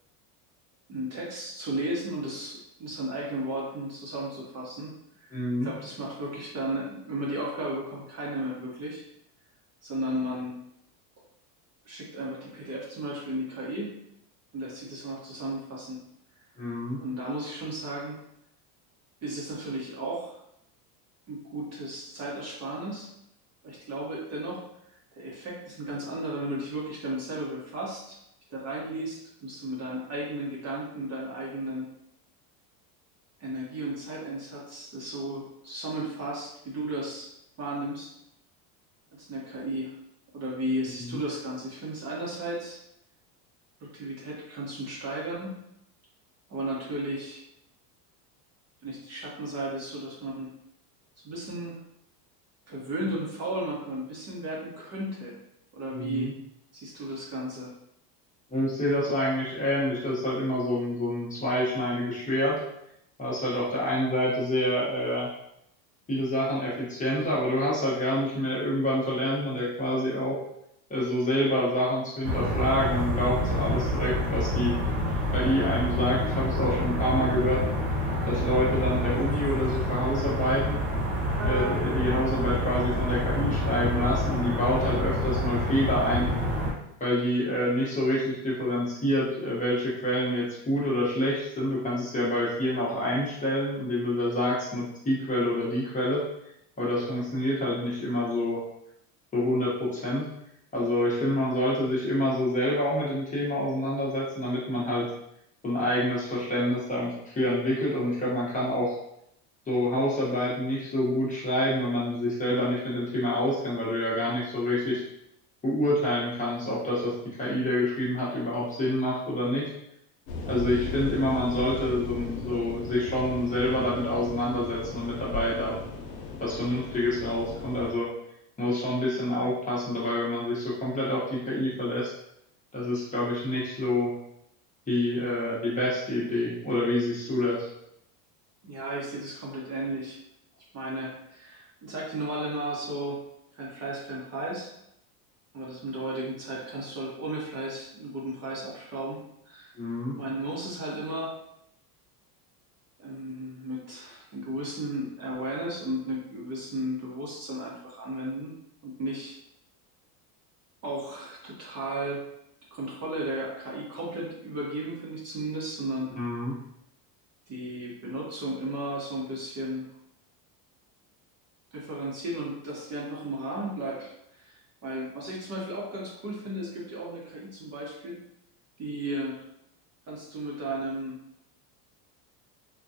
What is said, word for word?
'N Text zu lesen und es in seinen eigenen Worten zusammenzufassen. Ich Mhm. glaube, das macht wirklich dann, wenn man die Aufgabe bekommt, keiner mehr wirklich, sondern man schickt einfach die P D F zum Beispiel in die K I und lässt sich das einfach zusammenfassen. Mhm. Und da muss ich schon sagen, ist es natürlich auch ein gutes Zeitersparnis. Ich glaube dennoch, der Effekt ist ein ganz anderer, wenn du dich wirklich damit selber befasst, dich da reinliest, musst du mit deinen eigenen Gedanken, deinen eigenen Energie- und Zeiteinsatz das so zusammenfasst, wie du das wahrnimmst, als eine K I. Oder wie siehst du Mhm. das Ganze? Ich finde es einerseits, Produktivität kannst du steigern, aber natürlich, wenn ich die Schattenseite ist, so dass man so ein bisschen verwöhnt und faul manchmal ein bisschen werden könnte. Oder Mhm. wie siehst du das Ganze? Und ich sehe das eigentlich ähnlich. Das ist halt immer so ein, so ein zweischneidiges Schwert. Du hast halt auf der einen Seite sehr äh, viele Sachen effizienter, aber du hast halt gar nicht mehr, irgendwann verlernt man ja quasi auch äh, so selber Sachen zu hinterfragen und glaubt alles direkt, was die K I einem sagt. Ich habe es auch schon ein paar Mal gehört, dass Leute dann in der Uni oder so für Hausarbeiten äh, die Hausarbeit quasi von der K I schreiben lassen und die baut halt öfters mal Fehler ein, weil die äh, nicht so richtig differenziert, äh, welche Quellen jetzt gut oder schlecht sind. Du kannst es ja bei vielen auch einstellen, indem du da sagst, nutzt die Quelle oder die Quelle. Aber das funktioniert halt nicht immer so, so hundert Prozent. Also ich finde, man sollte sich immer so selber auch mit dem Thema auseinandersetzen, damit man halt so ein eigenes Verständnis dafür entwickelt. Und ich glaube, man kann auch so Hausarbeiten nicht so gut schreiben, wenn man sich selber nicht mit dem Thema auskennt, weil du ja gar nicht so richtig beurteilen kannst, ob das, was die K I da geschrieben hat, überhaupt Sinn macht oder nicht. Also ich finde immer, man sollte so, so sich schon selber damit auseinandersetzen und mit dabei da was Vernünftiges rauskommt. Also man muss schon ein bisschen aufpassen dabei, wenn man sich so komplett auf die K I verlässt. Das ist, glaube ich, nicht so die, äh, die beste Idee. Oder wie siehst du das? Ja, ich sehe das komplett ähnlich. Ich meine, man sagt ja normal immer so, kein Fleiß, kein Preis. Aber das mit der heutigen Zeit kannst du halt ohne Fleiß einen guten Preis abstauben. Mhm. Man muss es halt immer ähm, mit einem gewissen Awareness und einem gewissen Bewusstsein einfach anwenden und nicht auch total die Kontrolle der K I komplett übergeben, finde ich zumindest, sondern Mhm. die Benutzung immer so ein bisschen differenzieren und dass die einfach im Rahmen bleibt. Weil, was ich zum Beispiel auch ganz cool finde, es gibt ja auch eine K I zum Beispiel, die kannst du mit deinem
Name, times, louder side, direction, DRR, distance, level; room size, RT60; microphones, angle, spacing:
voice 1, 0.9-4.9 5.2-5.3 5.6-9.0 9.8-10.5 11.8-13.9 14.5-16.0 17.0-18.2 19.2-20.4 21.3-23.1 23.6-24.6 25.1-28.2 28.5-31.9 33.4-37.3 37.6-38.1 39.1-39.9 40.3-42.8 43.8-45.6 46.5-47.4 48.8-50.5 51.2-51.8 52.7-55.3 55.7-56.4 56.7-57.7 138.6-140.2 140.7-143.2 143.5-144.7 145.5-149.7 150.2-151.4 153.0-158.5 158.8-159.4 160.8-162.2 162.7-166.1 167.5-169.9 171.7-174.5 174.8-178.2 178.8-179.4 180.1-181.2, right 1 dB, 30° right, -4 dB, 0.8 m, -34 dB
voice 2, 5.3-5.7 16.6-17.0 41.0-41.2 55.9-56.3 58.5-62.6 63.2-65.3 66.1-70.4 70.9-74.8 75.3-77.6 78.3-80.8 81.4-86.3 87.0-96.2 96.8-98.6 99.3-100.3 100.7-105.1 105.6-108.9 109.7-115.0 115.6-119.7 120.5-125.8 126.4-128.1 128.6-132.1 132.7-134.1 134.9-137.7 149.8-150.2 166.2-166.5, left 1 dB, 15° left, -6 dB, 0.8 m, -27 dB
sound 1, 72.2-86.7, left 1 dB, 55° right, 1.2 m, -28 dB
sound 2, 120.3-127.9, left 4 dB, 80° left, 0.8 m, -37 dB
3.7 x 2.2 x 2.6 m, 0.78 s
supercardioid pair, 120°, 49 cm